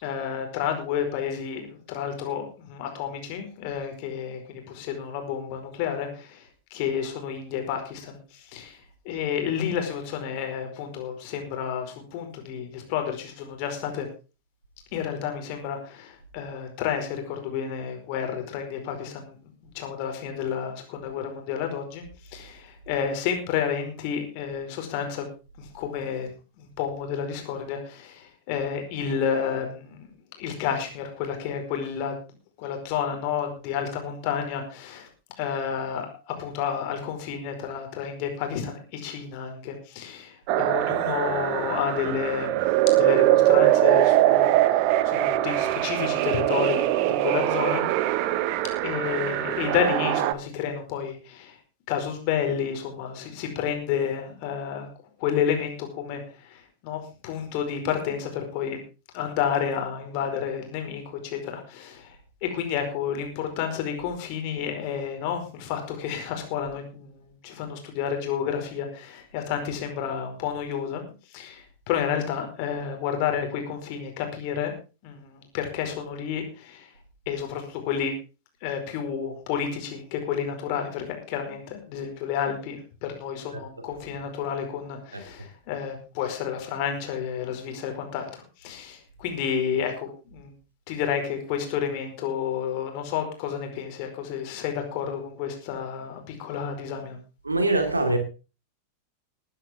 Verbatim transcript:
eh, tra due paesi, tra l'altro mh, atomici, eh, che quindi possiedono la bomba nucleare, che sono India e Pakistan. E lì la situazione appunto sembra sul punto di, di esplodere. Ci sono già state, in realtà mi sembra, eh, tre, se ricordo bene, guerre tra India e Pakistan, diciamo dalla fine della seconda guerra mondiale ad oggi, eh, sempre aventi eh, in sostanza come pomo della discordia eh, il, il Kashmir, quella che è quella, quella zona, no, di alta montagna eh, appunto a, al confine tra, tra India e Pakistan e Cina anche. Eh, ognuno ha delle, delle rimostranze su, su dei specifici territori di quella zona, e, e da lì insomma, si creano poi casus belli, insomma si, si prende eh, quell'elemento come, no, punto di partenza per poi andare a invadere il nemico, eccetera. E quindi ecco, l'importanza dei confini è, no, il fatto che a scuola noi ci fanno studiare geografia e a tanti sembra un po' noiosa, però in realtà eh, guardare quei confini e capire mh, perché sono lì, e soprattutto quelli eh, più politici che quelli naturali, perché chiaramente ad esempio le Alpi per noi sono un confine naturale con eh, può essere la Francia, la Svizzera e quant'altro. Quindi ecco, ti direi che questo elemento, non so cosa ne pensi, ecco, se sei d'accordo con questa piccola disamina. Ma in realtà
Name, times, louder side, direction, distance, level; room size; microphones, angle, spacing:
voice 1, 0.0-8.8 9.0-14.1 14.9-22.0 22.3-25.3 25.6-26.3 26.6-30.1 30.4-32.1 32.6-35.1 35.4-42.6 42.9-47.9 48.8-51.6 51.9-54.9 55.2-58.8 59.1-62.1 62.4-71.0 71.3-74.7 75.0-76.9 77.2-78.1 78.6-90.5 90.9-97.2, left 8 dB, 45° left, 4.9 m, -30 dB
sound 1, 40.5-50.3, right 15 dB, 45° right, 1.1 m, -22 dB
voice 2, 97.4-98.2, right 2 dB, 80° right, 2.4 m, -24 dB
21.0 x 10.0 x 3.7 m
figure-of-eight pair, 90°, 0 cm